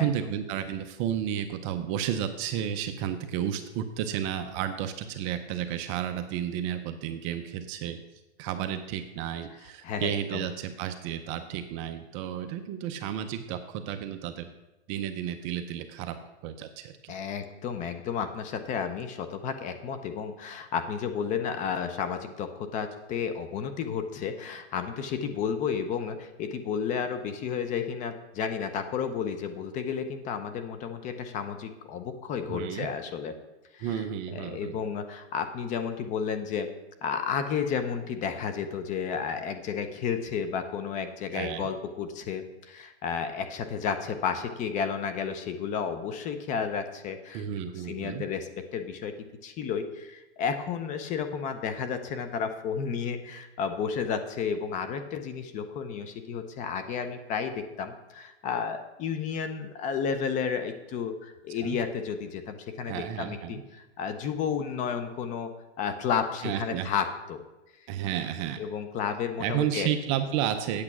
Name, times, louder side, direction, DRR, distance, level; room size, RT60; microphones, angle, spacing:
voice 1, 0.0-8.0 8.4-14.5 14.9-17.1 32.5-32.9 33.8-34.8 41.3-41.7 47.3-48.3 61.6-61.8 62.9-63.6 66.4-66.9 67.9-68.6 69.4-70.8, right 10 dB, 30° right, 8 dB, 0.5 m, -32 dB
voice 2, 9.8-10.4 17.1-33.4 33.7-34.0 34.3-36.7 37.0-47.4 47.8-49.1 49.4-65.5 65.8-67.4 68.6-69.9, left 7 dB, 20° left, 8 dB, 0.7 m, -32 dB
8.6 x 7.8 x 6.0 m, 1.0 s
hypercardioid pair, 145°, 34 cm